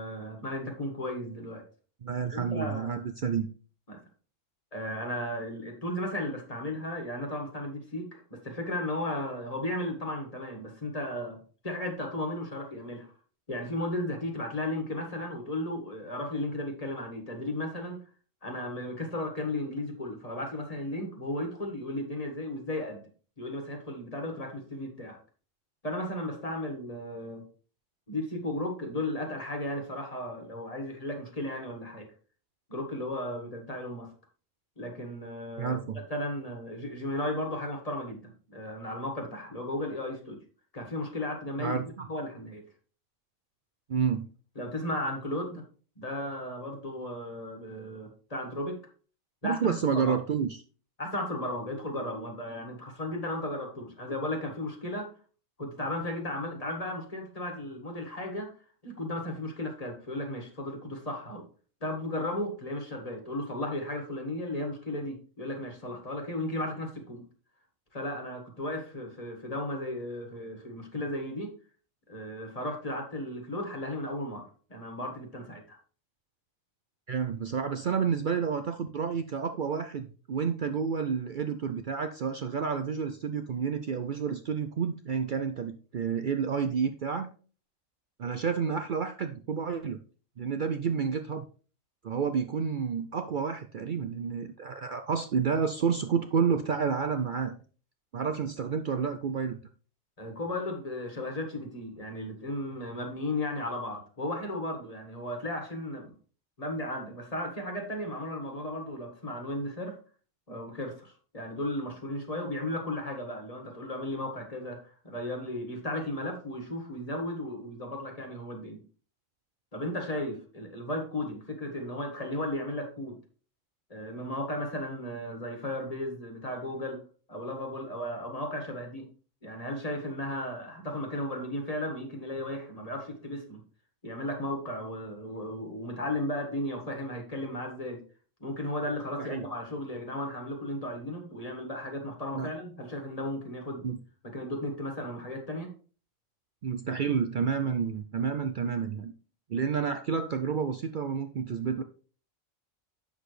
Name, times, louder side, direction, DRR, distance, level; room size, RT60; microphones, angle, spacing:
voice 1, 0.0-1.6 2.3-3.0 3.9-4.0 4.7-11.4 11.6-13.1 13.5-18.0 18.4-23.0 23.4-25.2 25.8-27.5 28.1-32.1 32.7-34.1 34.8-40.4 40.7-41.8 42.1-42.6 44.6-45.6 46.0-48.8 49.4-50.2 51.0-55.1 55.6-58.5 58.8-61.4 61.8-67.2 67.9-71.6 72.1-75.8 100.2-106.1 106.6-110.0 110.5-118.8 119.7-123.2 123.9-127.0 127.3-129.1 129.4-133.6 134.0-138.0 138.4-143.9 144.2-145.7, left 1 dB, 30° left, 2 dB, 1.7 m, -35 dB
voice 2, 2.0-3.5 35.6-36.0 41.6-42.1 43.9-44.3 49.4-50.6 77.1-87.3 88.2-90.0 90.4-91.4 92.0-97.6 98.1-99.6 139.2-139.4 142.3-142.5 143.8-144.0 146.6-149.1 149.5-151.8, right 6 dB, 65° right, 8 dB, 0.5 m, -30 dB
8.0 x 6.4 x 3.2 m, 0.39 s
omnidirectional pair, 1.4 m